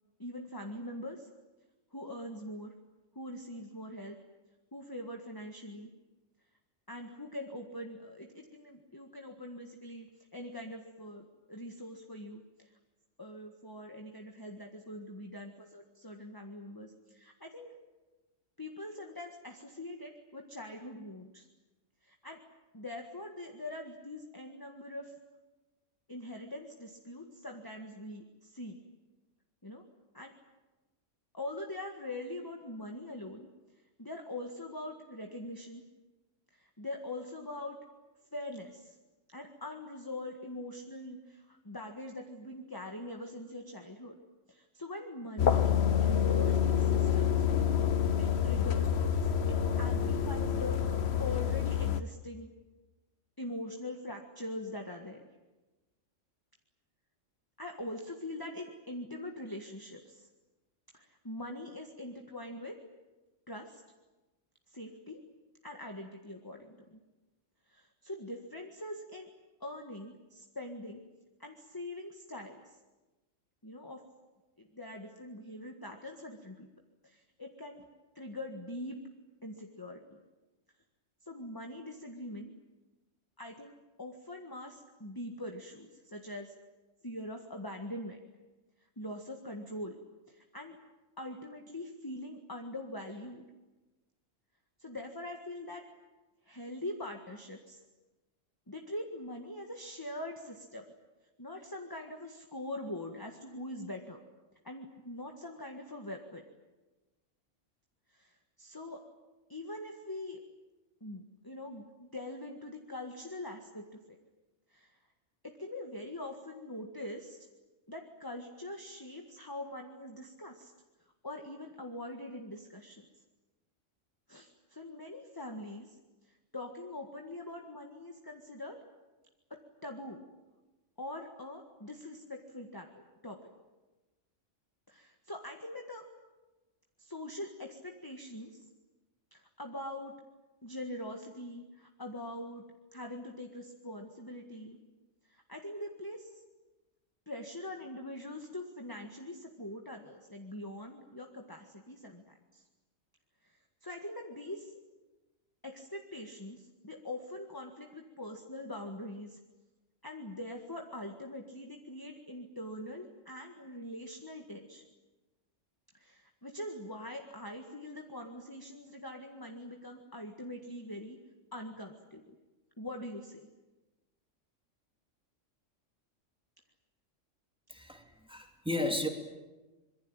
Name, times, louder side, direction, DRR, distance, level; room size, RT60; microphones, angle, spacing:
voice 1, 0.2-1.3 1.9-2.8 3.2-4.2 4.7-5.9 6.9-12.7 13.2-17.8 18.6-21.5 22.0-22.4 22.7-25.1 26.1-28.8 29.6-29.9 30.1-30.3 31.3-33.5 34.0-35.8 36.5-37.8 38.3-39.0 39.3-44.2 44.5-45.7 46.0-47.5 48.2-50.8 51.2-52.5 53.4-55.3 57.6-60.3 60.9-62.8 63.5-63.8 64.7-65.2 65.6-67.0 67.7-69.3 69.6-71.0 71.4-72.8 73.6-74.0 74.6-76.7 77.0-77.9 78.2-79.0 79.4-80.2 81.2-82.5 83.4-83.7 84.0-86.5 87.0-88.2 89.0-90.0 90.3-90.8 91.2-93.4 94.8-95.8 96.5-97.8 98.7-100.8 101.4-104.2 104.6-106.4 108.1-109.0 109.5-110.4 111.0-114.2 114.7-115.0 115.4-117.5 117.9-120.7 121.2-123.1 124.3-126.0 126.3-128.8 129.5-130.2 131.0-133.5 134.9-136.1 137.0-138.7 139.3-140.1 140.6-142.6 142.9-144.8 145.3-146.4 147.3-152.6 153.4-153.6 153.8-154.7 155.6-159.4 160.0-164.8 165.9-171.2 171.5-172.2 172.8-173.5, left 1 dB, 15° left, 2 dB, 1.7 m, -43 dB
sound 1, 45.4-52.0, left 8 dB, 55° left, 1.3 m, -28 dB
voice 2, 177.7-179.1, left 1 dB, 5° right, 3 dB, 2.9 m, -34 dB
25.5 x 22.5 x 9.0 m, 1.1 s
omnidirectional pair, 1.3 m